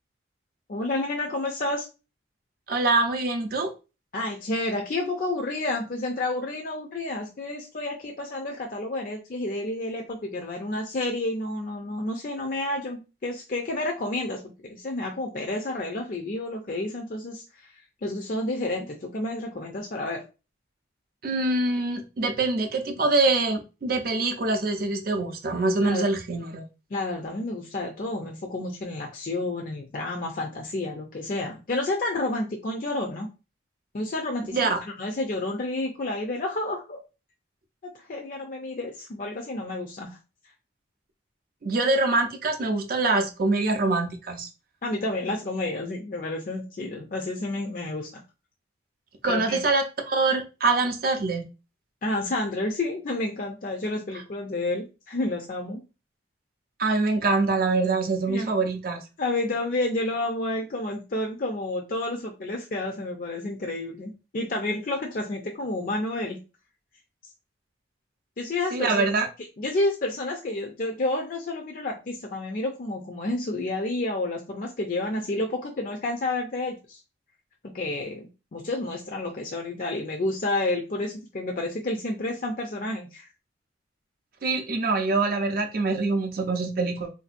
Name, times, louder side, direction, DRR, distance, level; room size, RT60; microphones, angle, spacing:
voice 1, 0.7-1.9 4.1-17.7 18.0-20.2 25.8-26.1 26.9-33.3 33.9-37.0 38.0-40.2 44.8-48.2 49.3-49.6 52.0-55.8 58.3-58.5 59.2-66.4 68.4-69.1 69.6-77.0 77.7-83.3, left 2 dB, 45° left, 1 dB, 0.4 m, -30 dB
voice 2, 2.7-3.7 21.2-26.6 34.5-34.8 41.6-44.5 49.2-51.5 56.8-59.0 68.7-69.3 84.4-87.1, right 3 dB, 50° right, 5 dB, 0.4 m, -24 dB
3.6 x 2.6 x 2.4 m, 0.30 s
head